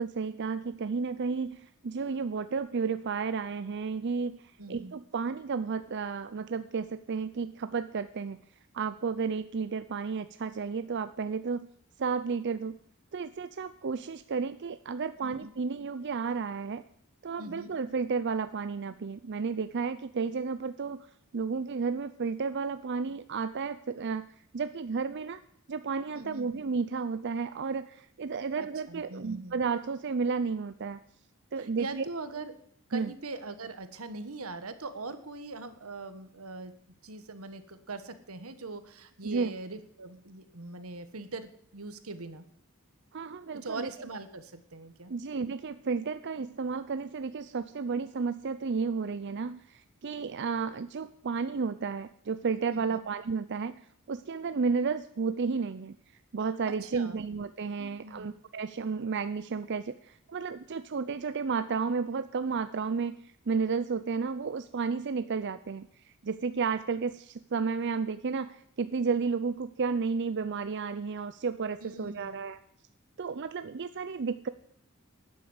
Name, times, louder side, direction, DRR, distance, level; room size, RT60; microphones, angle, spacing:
voice 1, 0.0-8.4 8.7-11.7 12.0-12.8 13.1-16.9 17.2-21.0 21.3-24.2 24.5-25.4 25.7-31.0 31.5-32.1 32.9-33.1 39.2-39.5 43.1-43.9 45.1-53.8 54.1-56.0 56.3-72.6 73.2-74.5, right 5 dB, 55° right, 12 dB, 0.5 m, -32 dB
voice 2, 4.6-4.9 15.2-15.5 17.4-17.7 26.1-26.6 28.6-29.6 31.6-32.5 32.9-36.7 37.0-42.4 43.5-45.1 52.7-53.0 56.8-57.2 57.8-58.3 71.8-72.4, right 3 dB, 85° right, 11 dB, 1.5 m, -41 dB
12.0 x 9.4 x 8.1 m, 0.67 s
head